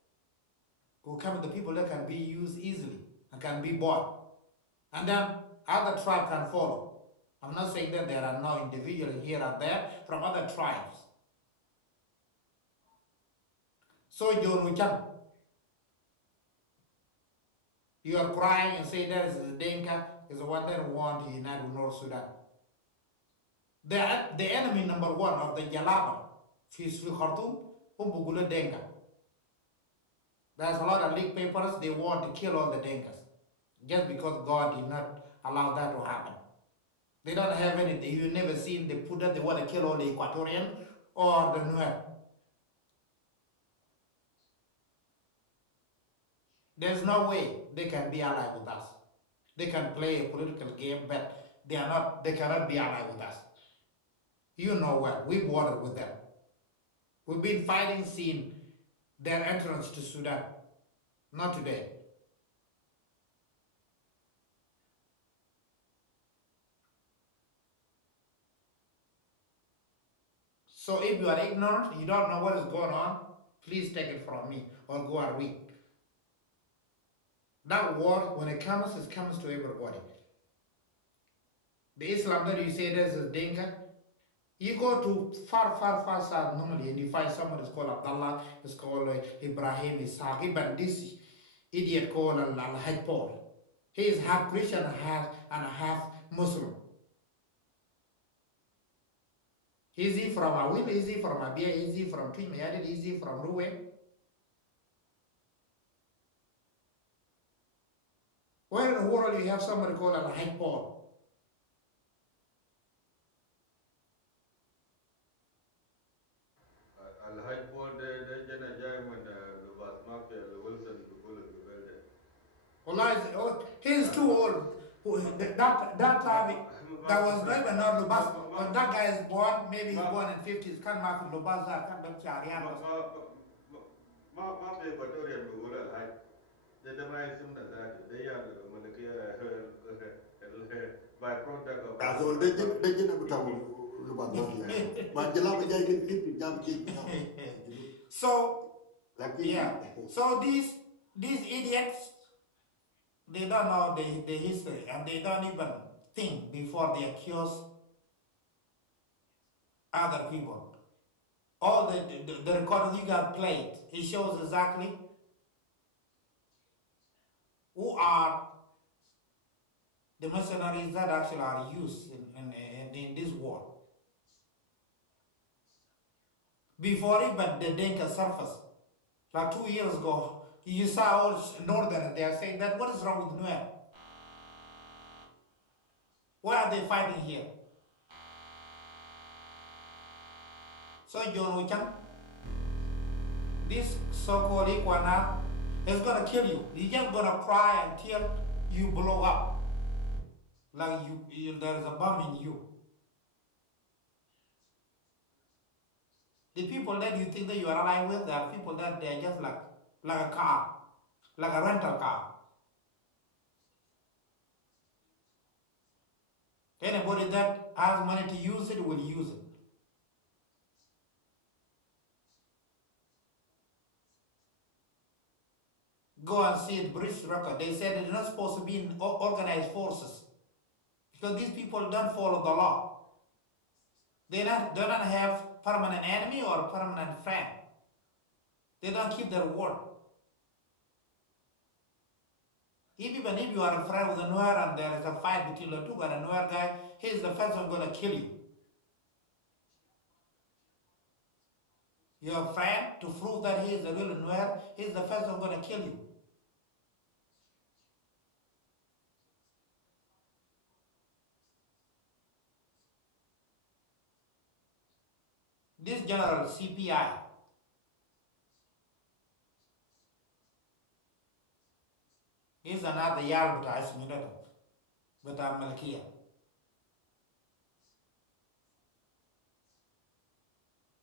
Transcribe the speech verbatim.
will come to the people that can be used easily and can be bought. And then other tribes can follow. I'm not saying that there are no individuals here and there from other tribes. So Jonuchan, you are crying and say that is the Dinka, is what they want to unite with North Sudan. The, the enemy number one of the Jalaba, Fisfi Khartoum, Umbugula Denka. There's a lot of leaked papers, they want to kill all the Denkas. Just because God did not allow that to happen. They don't have anything. You've never seen they put that they want to kill all the Equatorian or the Nuer. There's no way they can be allied with us. They can play a political game, but they are not. They cannot be allied with us. You know well, we bordered with them. We've been fighting since their entrance to Sudan. Not today. So if you are ignorant, you don't know what is going on, please take it from me or go and read. That war, when it comes, it comes to everybody. The Islam that you say there's a Dinka, you go to far, far, far south normally and you find someone is called Abdullah, is called uh, Ibrahim, Isaac, even this idiot called Al-Hajj Paul. He is half Christian and half, and half Muslim. Is he from Awil? Is he from Abia? Is he from Twimayadid? Is he from Ruwe? Where in the world you have somebody called Al-Hajj Paul? Al-Hajj Paul, they they jai when the Bas Mafia, the Wilson, the Bullet, the Belden. Well, he's too old. That that time that was maybe not Lubas, but that guy is born. Maybe he's born in fifties. Can't mark Lubas. Can't be Charian. Ma ma be Equatorian the Bullet. They demand some that they are by product of. That's all they did. They didn't talk about that. But the love they can keep jump keep. So yeah. So these these idiots, they don't know the, the history and they don't even think before they accuse other people. All the the, the recording you got played, it shows exactly who are the mercenaries that actually are used in, in, in, in this war. Before even the Dinka surface, like two years ago, you saw all Northern, they are saying that what is wrong with Nuer? Why are they fighting here? So John Wuchang, this so-called Ikwana is gonna kill you. He's just gonna cry until you blow up. Like you, you there is a bomb in you. The people that you think that you are alive with, they are people that they are just like like a car, like a rental car. Anybody that has money to use it will use it. Go and see it, British record. They said they're not supposed to be in organized forces because these people don't follow the law. They not, they don't have permanent enemy or permanent friend. They don't keep their word. If even if you are a friend with a Nuer and there is a fight between the two and a Nuer guy, he's the first one going to kill you. Your friend, to prove that he is a real Nuer, he's the first one going to kill you. This general C P I, is another yal but I submitted, but I'm Malkia.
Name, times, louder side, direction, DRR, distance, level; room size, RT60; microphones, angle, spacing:
voice 1, 1.0-3.0 3.4-4.0 4.9-5.3 5.7-6.8 7.4-10.8 14.1-15.0 18.0-20.0 20.3-22.2 23.8-26.2 26.7-27.5 28.0-28.8 30.6-33.1 33.8-35.0 35.4-36.3 37.2-41.9 46.8-48.9 49.6-51.2 51.6-53.4 54.6-56.1 57.3-58.4 59.2-60.4 61.3-61.8 70.7-73.2 73.6-74.6 74.9-75.5 77.6-80.0 82.0-83.7 84.6-93.3 93.9-96.1 96.3-96.7 100.0-103.7 108.7-110.8 122.9-123.6 123.8-124.7 125.0-126.5 127.1-128.2 128.6-132.7 144.3-144.4 144.7-145.1 146.9-148.5 149.4-149.7 150.1-150.7 151.2-152.1 153.3-155.8 156.2-157.6 159.9-160.6 161.6-163.6 163.9-164.9 167.8-168.4 170.2-173.6 176.8-178.6 179.3-180.3 180.7-183.6 186.4-187.4 191.1-191.9 193.6-195.3 195.9-198.3 198.7-199.4 200.7-202.6 206.6-209.6 210.0-210.6 211.4-212.2 216.8-217.5 217.8-219.4 226.2-230.2 231.2-232.8 234.3-237.5 238.8-239.7 243.0-246.7 247.0-248.3 252.2-255.9 265.8-267.1 272.6-274.3 275.2-276.0, left 2 dB, 55° left, 1 dB, 0.6 m, -31 dB
voice 2, 116.6-122.9 124.0-124.4 125.2-125.4 126.3-127.6 128.1-128.9 129.9-130.2 132.4-142.9 143.3-143.5 143.9-144.1 144.6-144.8 146.5-146.6, left 1 dB, 15° left, -4 dB, 0.7 m, -42 dB
voice 3, 142.0-147.1 147.5-147.9 149.2-150.1, left 4 dB, 75° left, 2 dB, 0.9 m, -32 dB
sound 1, 183.9-185.3 188.1-191.0 191.8-197.2 197.7-200.2, right 1 dB, 30° right, 0.6 m, -37 dB
3.5 x 2.3 x 2.7 m, 0.75 s
omnidirectional pair, 1.2 m